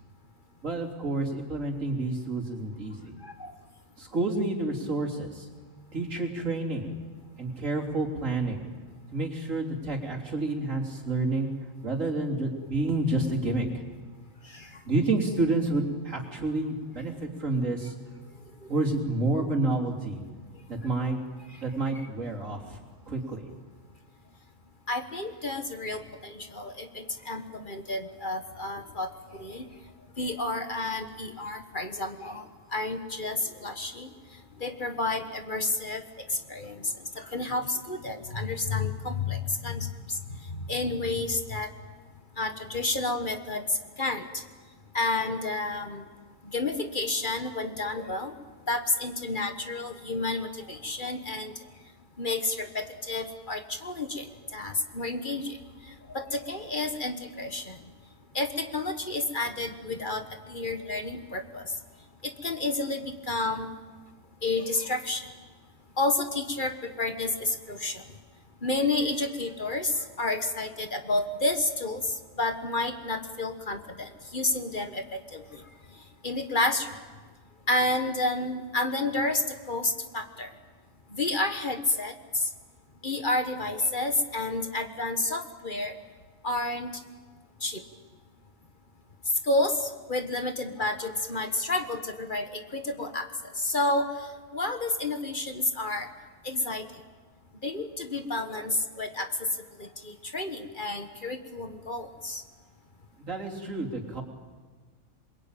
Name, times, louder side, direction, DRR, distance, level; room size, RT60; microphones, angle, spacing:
voice 1, 0.6-3.2 4.0-5.5 5.9-6.9 7.4-8.6 9.1-11.5 11.8-13.8 14.9-17.9 18.7-20.2 20.7-21.2 21.6-22.8 23.1-23.5 103.2-104.2, right 2 dB, 75° right, 0 dB, 3.8 m, -29 dB
voice 2, 3.2-3.5 14.4-14.8 18.6-18.7 20.8-20.9 21.5-21.6 24.9-29.7 30.2-34.1 34.6-36.0 36.3-41.7 42.4-44.4 44.9-46.0 46.4-48.3 48.7-51.5 52.2-55.6 55.8-57.8 58.3-61.7 62.2-63.7 64.4-65.3 66.0-68.0 68.6-75.6 76.2-77.0 77.7-80.5 81.1-82.5 83.0-86.0 86.4-87.0 87.6-87.8 89.4-93.3 93.6-96.1 96.4-96.9 97.6-99.5 99.8-102.4, left 2 dB, 40° left, 6 dB, 1.6 m, -30 dB
27.5 x 22.0 x 9.0 m, 1.4 s
omnidirectional pair, 1.4 m